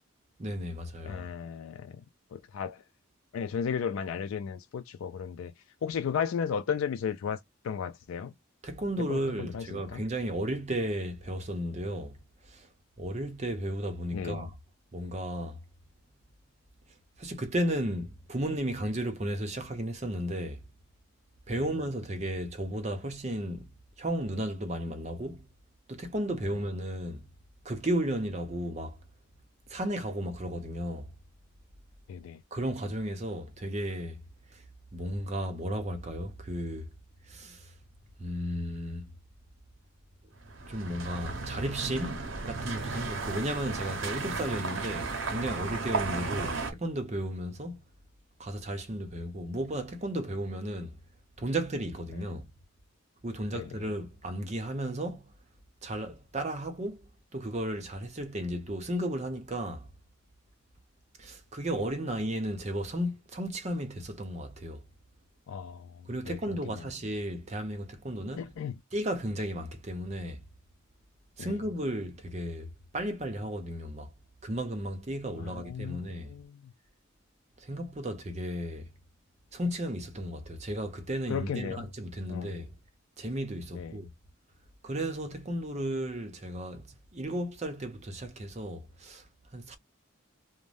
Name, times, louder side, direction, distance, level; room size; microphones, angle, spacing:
voice 1, 0.4-1.3 8.6-12.2 12.4-12.7 13.0-14.6 14.9-15.6 17.2-20.6 21.5-23.7 24.0-25.5 25.9-27.3 27.6-29.0 29.7-31.1 32.5-34.2 34.5-34.6 34.9-36.9 37.3-37.7 38.2-39.1 40.7-47.8 48.4-51.0 51.4-52.5 53.2-55.3 55.8-59.9 61.2-64.8 66.1-68.6 68.9-70.4 71.4-74.1 74.4-76.3 77.6-78.9 79.5-82.8 83.2-84.1 84.8-89.8, right 1 dB, 35° right, 0.7 m, -34 dB
voice 2, 1.1-2.0 2.3-2.8 3.3-5.5 5.8-7.4 7.6-8.3 9.1-10.0 14.1-14.5 21.6-21.7 32.1-32.4 53.5-53.8 65.5-65.9 66.3-66.4 68.4-68.7 71.4-71.5 75.4-76.6 81.3-81.8 82.3-82.6 83.7-83.9, left 7 dB, 85° left, 0.3 m, -34 dB
sound 1, 40.4-46.7, right 4 dB, 65° right, 0.8 m, -34 dB
2.6 x 2.1 x 3.2 m
head